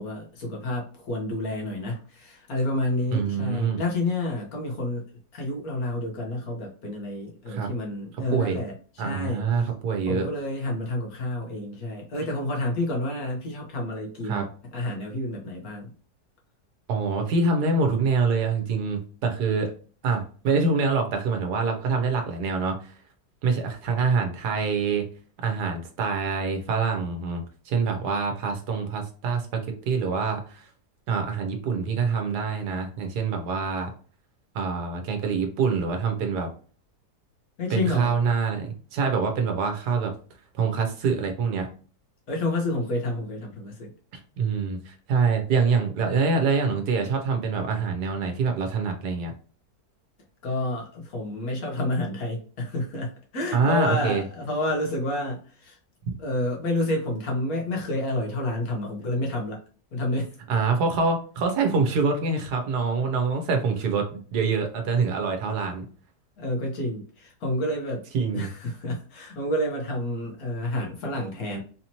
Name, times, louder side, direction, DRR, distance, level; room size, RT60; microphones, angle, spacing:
voice 1, 0.0-5.0 5.3-8.7 9.0-9.7 10.1-15.9 37.6-38.1 42.3-43.9 50.4-55.8 56.2-59.6 59.9-60.3 66.4-68.0 68.3-71.6, left 1 dB, 65° left, 0 dB, 1.6 m, -29 dB
voice 2, 3.1-3.8 7.5-7.7 8.3-8.6 9.0-10.3 14.3-14.4 16.9-19.7 20.0-22.8 23.4-25.1 25.4-29.5 29.9-30.7 31.1-33.9 34.5-36.5 37.7-40.1 40.6-41.7 44.4-49.3 53.5-54.2 56.1-56.2 60.5-65.8 68.1-68.5, right 4 dB, 85° right, 4 dB, 1.4 m, -25 dB
4.1 x 2.9 x 2.9 m, 0.40 s
omnidirectional pair, 1.7 m